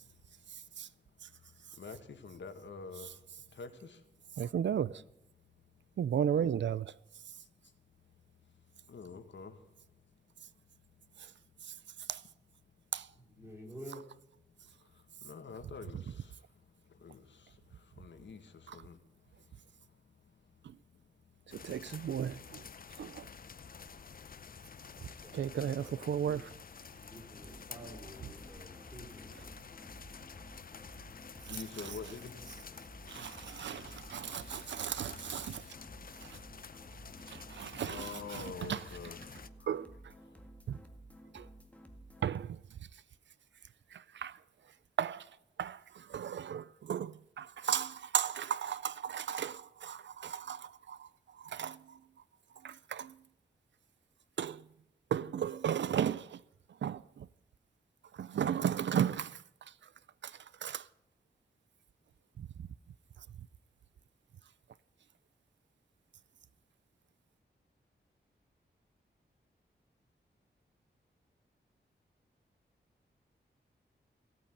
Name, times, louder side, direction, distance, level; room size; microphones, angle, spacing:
voice 1, 0.0-6.6 7.1-10.4 10.7-12.1 12.6-13.5 14.5-22.3 22.7-23.3 30.7-32.4 37.8-39.3 39.6-40.4, left 5 dB, 80° left, 1.8 m, -51 dB
voice 2, 4.4-5.0 6.0-6.8 12.1-12.2 12.9-13.1 21.6-22.6 23.0-23.3 25.3-26.4 33.1-35.6 36.3-36.4 37.3-38.1 38.7-38.8 39.7-39.9 41.3-41.4 42.2-42.6 43.9-44.3 45.0-45.2 45.6-51.1 51.4-51.8 52.6-53.1 54.4-54.6 55.1-56.4 56.8-57.0 58.2-59.4 60.2-60.3 60.6-60.8 62.4-62.5, right 9 dB, 75° right, 0.4 m, -34 dB
voice 3, 13.1-14.0 24.9-29.5, equal, 15° right, 4.1 m, -51 dB
sound 1, 21.5-39.5, left 6 dB, 50° left, 0.7 m, -50 dB
sound 2, 27.4-42.4, right 1 dB, 5° left, 1.7 m, -55 dB
17.0 x 8.5 x 8.7 m
wide cardioid pair, 110°, 19 cm